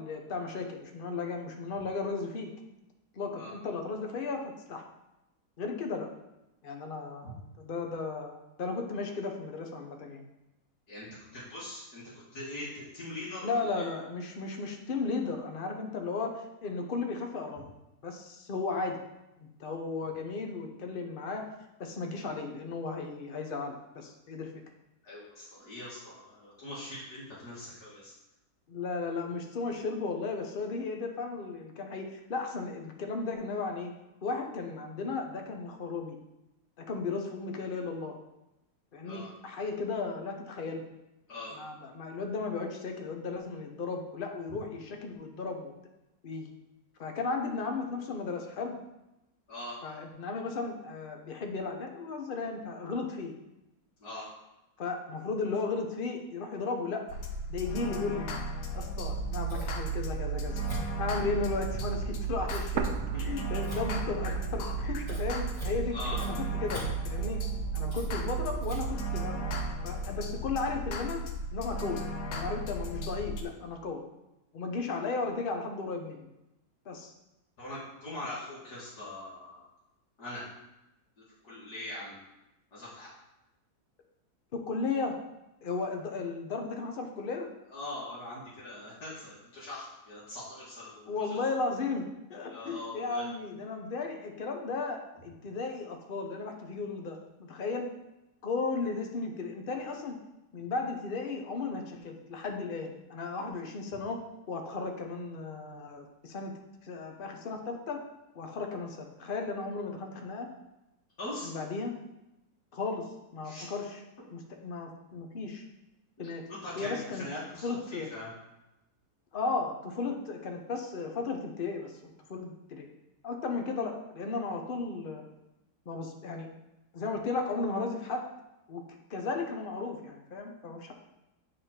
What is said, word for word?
بتاع مشاكل، مش من النوع اللي اجي مش من النوع اللي اجي ارز فيك اطلاقا، انت اللي هترز فيا فتستحمل، غير كده لا. يعني انا ده ده ده انا كنت ماشي كده في المدرسه عامه يعني. يعني انت كنت البص، انت كنت ايه، ت- تيم ليدر في لا لا ال... لا، مش مش مش تيم ليدر، انا عارف انت اللي هو ان الكل بيخاف يقرب، بس هو عادي، انت هو جميل واتكلم معاه، بس ما تجيش عليه لانه هو هي... هيزعلك، بس هي دي الفكره. ايوه يا اسطى، ايه يا اسطى، توماس شيلبي انت في نفسك قوي يا اسطى. لا لا لا، مش توماس شيلبي والله، بس هو دي هي دي فعلا اللي كان حقيقي. لا احسن الكلام ده كان نابع عن ايه؟ واحد كان عندنا ده كان يا خرابي، ده كان بيرز في امة لا اله الا الله، فاهمني اه حاجه كده لا تتخيلها. اه ما, ما ما- الواد ده ما بيقعدش ساكت، الواد ده لازم يتضرب ولا ويروح يشكل ويتضرب وبتاع ويجي. فكان عندي ابن عمي في نفس المدرسه حلو، اه فابن عمي مثلا آه، بيحب يلعب يعني بيهزر يعني، فغلط فيه، اه فالمفروض اللي هو غلط فيه يروح يضربه، لا ده يجي لي يقول لي يا اسطى انا عمك حصل كذا كذا كذا، اعمل ايه دلوقتي وانا سكت له علشان فاهم ده ممكن اكتر انت فاهم، هي دي الفكره، انا اه كنت كده فاهمني، انا ما كنتش بضرب وانا كنت كده. ف- بس الكل عارف ان انا ان انا قوي، انا عارف انت مش ضعيف، لا انا قوي، وما تجيش عليا ولا تيجي على حد قريب مني بس. طب انا جم على اخوك يا اسطى، انا اللي في الكليه عندي عايز افتح. في الكليه، هو الض- الضرب ده كان حصل في الكليه؟ اه انا عندي كده كنت شحط كده تسعتاشر سنه تمنتاشر والله سنه. العظيم اه يا والله. عمي ده انا متهيألي الكلام ده ابتدائي اطفال، ده انا بحكي فيه كل ده متخيل، كل ده سنين ابتدائي متهيألي اصلا. من بعد ابتدائي عمري ما اتشكلت لحد الان، انا واحد وعشرين سنه اهو، وهتخرج كمان آه، في سنه في في اخر سنه في ثالثه، وهتخرج كمان سنه، تخيل ان انا عمري ما دخلت خناقه من خلص. بعديها خالص، ما افتكرش مست... ما ما فيش خناقات. ردك هي يعني بس كانت خناقات طفوله، خفيفه يعني. اه طفولة كانت بس فترة ابتدائي، بس طفولة ابتدائي أكتر من كده لأ، لأن أنا على طول ما بس يعني زي ما قلت لك عمري ما هرازي في حد، وكذلك أنا معروف يعني فاهم، فما فيش حاجة.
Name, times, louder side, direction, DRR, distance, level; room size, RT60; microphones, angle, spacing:
voice 1, 0.0-2.5 3.1-4.8 5.6-6.1 6.6-10.2 13.4-17.7 18.0-19.0 19.4-21.5 21.8-24.5 28.7-33.9 34.2-36.2 36.8-38.1 38.9-40.8 41.5-45.7 46.2-46.5 47.0-48.8 49.8-53.3 54.8-57.1 57.5-58.3 58.7-67.4 67.7-69.6 69.8-71.2 71.5-72.0 72.3-74.0 74.5-76.2 76.9-77.1 84.5-85.2 85.6-87.5 91.1-97.9 98.4-100.2 100.5-106.5 106.8-108.0 108.3-110.5 111.4-111.9 112.7-114.0 114.3-115.6 116.2-116.4 116.8-117.3 117.6-118.1 119.3-122.9 123.2-125.2 125.9-126.5 126.9-128.3 128.7-128.8 129.1-130.9, left 4 dB, 45° left, 4 dB, 0.8 m, -35 dB
voice 2, 10.9-13.8 25.0-28.1 39.0-39.3 41.3-41.6 49.5-49.8 54.0-54.3 63.1-63.3 65.9-66.2 77.6-79.6 80.2-80.4 81.2-82.1 82.7-83.1 87.7-91.4 92.5-93.2 111.2-111.5 113.4-113.6 116.5-118.3, left 1 dB, 75° left, -9 dB, 2.4 m, -42 dB
sound 1, 57.1-73.4, left 1 dB, 90° left, 1.3 m, -36 dB
Scissors, 59.0-69.7, right 12 dB, 20° left, 1.7 m, -36 dB
sound 2, 62.8-64.7 65.0-65.1 65.8-66.8, right 6 dB, 70° right, 0.7 m, -38 dB
8.7 x 3.5 x 4.3 m, 0.93 s
omnidirectional pair, 1.7 m